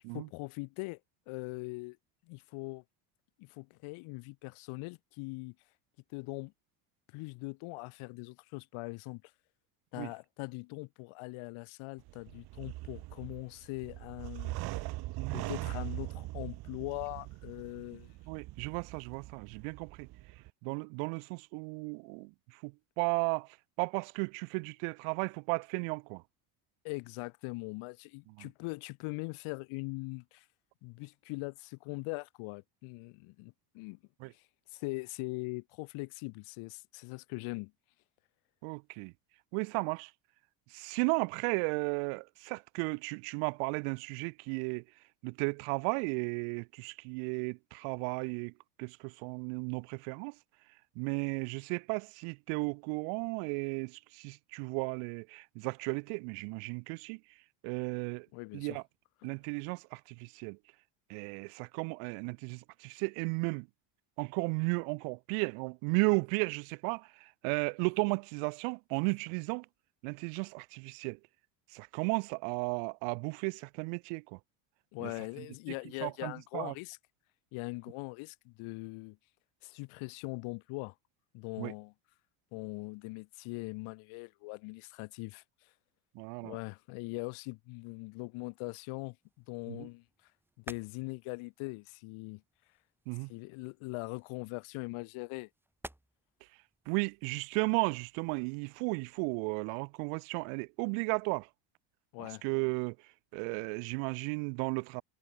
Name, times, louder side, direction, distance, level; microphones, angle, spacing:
voice 1, 0.1-1.0 1.3-2.0 2.3-2.8 3.4-5.6 6.1-6.5 7.1-9.2 9.9-14.6 15.3-18.1 26.8-30.4 30.8-34.0 34.3-34.4 34.7-37.7 58.3-58.8 74.9-77.0 77.5-79.2 79.6-80.9 81.3-81.9 82.5-85.4 86.4-90.0 90.6-92.4 93.3-95.5 102.1-102.4, left 26 dB, 75° left, 3.8 m, -41 dB
sound 1, 12.0-20.5, right 19 dB, 50° right, 0.8 m, -41 dB
voice 2, 18.3-20.1 20.6-23.5 23.8-26.2 28.4-28.5 34.2-34.3 38.6-39.1 39.5-40.1 40.7-44.8 45.2-48.5 48.8-50.3 50.9-57.2 57.6-58.3 58.5-58.8 59.2-60.6 61.1-63.7 64.2-69.6 70.0-71.2 71.7-74.4 75.0-75.1 75.4-75.5 76.0-76.7 81.6-81.7 86.1-86.6 89.7-89.9 93.1-93.3 96.9-101.5 102.2-102.9 103.3-105.0, right 40 dB or more, 80° right, 1.3 m, -34 dB
sound 2, 89.2-98.6, right 1 dB, 5° right, 5.7 m, -56 dB
cardioid pair, 130°, 50 cm